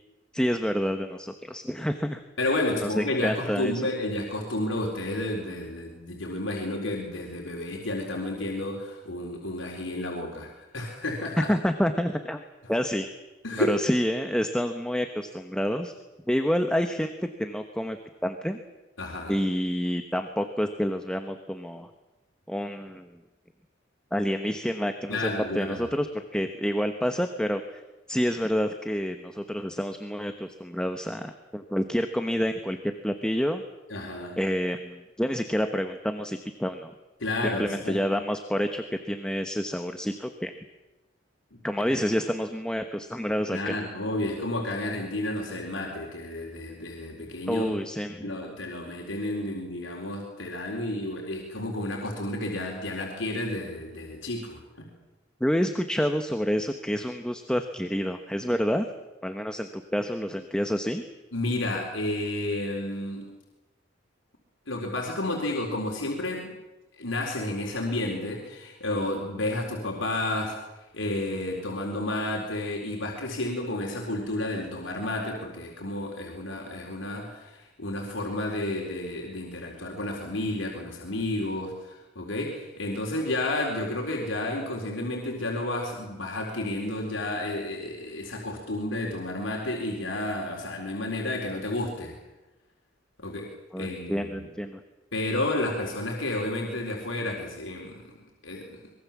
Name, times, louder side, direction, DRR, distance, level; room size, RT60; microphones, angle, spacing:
voice 1, 0.3-2.2 2.8-3.7 11.4-12.4 12.7-13.1 13.6-15.9 16.3-17.1 17.4-18.6 19.3-21.9 22.5-23.1 24.1-25.3 25.5-27.8 28.1-33.6 34.4-36.9 37.4-40.5 41.6-43.8 47.5-48.3 55.4-58.9 59.2-61.0 93.7-94.8, equal, 5° left, 6 dB, 1.1 m, -28 dB
voice 2, 2.4-11.5 12.6-12.7 13.4-13.8 19.0-19.3 25.1-25.8 33.9-34.4 37.2-38.0 41.5-42.0 43.5-47.9 48.2-54.9 61.3-63.3 64.7-66.6 67.0-70.6 70.9-92.2 93.2-94.5 95.1-98.0 98.4-98.8, left 1 dB, 90° left, -1 dB, 4.2 m, -31 dB
24.5 x 22.0 x 7.4 m, 1.0 s
head